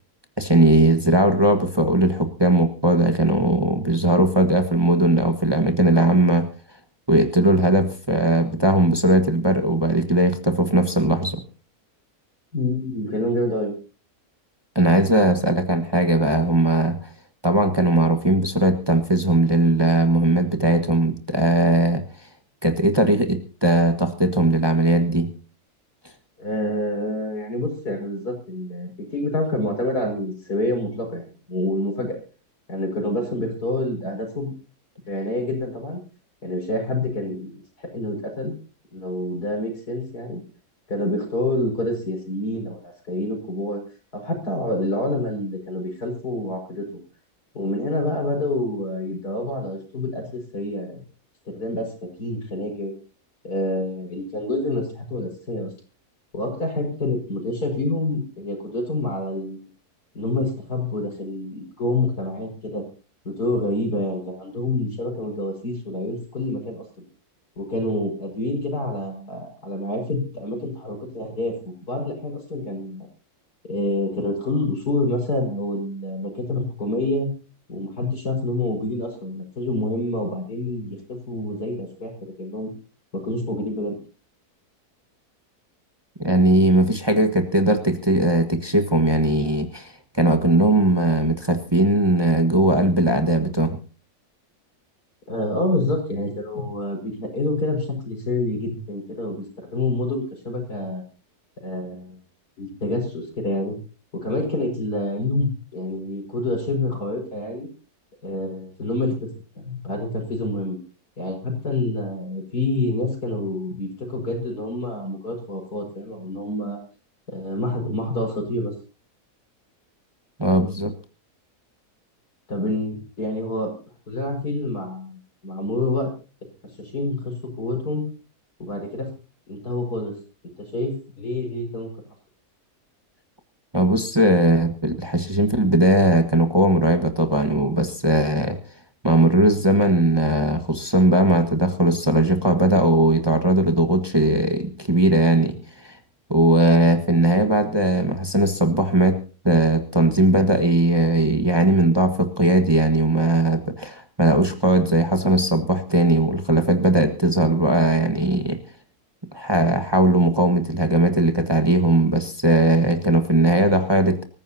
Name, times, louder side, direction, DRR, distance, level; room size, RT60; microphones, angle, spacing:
voice 1, 0.4-6.5 7.1-11.4 14.7-17.1 17.4-22.0 22.6-25.3 86.2-93.8 120.4-120.9 133.7-138.6 139.0-145.6 145.8-146.0 146.3-149.2 149.4-158.6 159.3-164.2, right 1 dB, 15° right, 6 dB, 1.4 m, -19 dB
voice 2, 12.5-13.7 26.4-32.2 32.7-34.5 35.1-36.0 36.4-38.5 38.9-40.4 40.9-43.8 44.1-47.0 47.5-51.0 51.5-52.9 53.4-55.7 56.3-59.6 60.1-62.8 63.2-66.8 67.6-73.1 73.6-77.3 77.7-82.7 83.1-83.9 95.3-99.4 99.7-101.0 101.6-102.2 102.6-103.8 104.1-107.7 108.2-109.3 109.6-110.8 111.2-116.8 117.3-118.7 122.5-123.8 124.1-126.1 126.8-128.0 128.6-129.1 129.5-130.1 130.6-131.9, left 2 dB, 80° left, 2 dB, 6.1 m, -27 dB
24.5 x 15.0 x 2.8 m, 0.35 s
omnidirectional pair, 1.6 m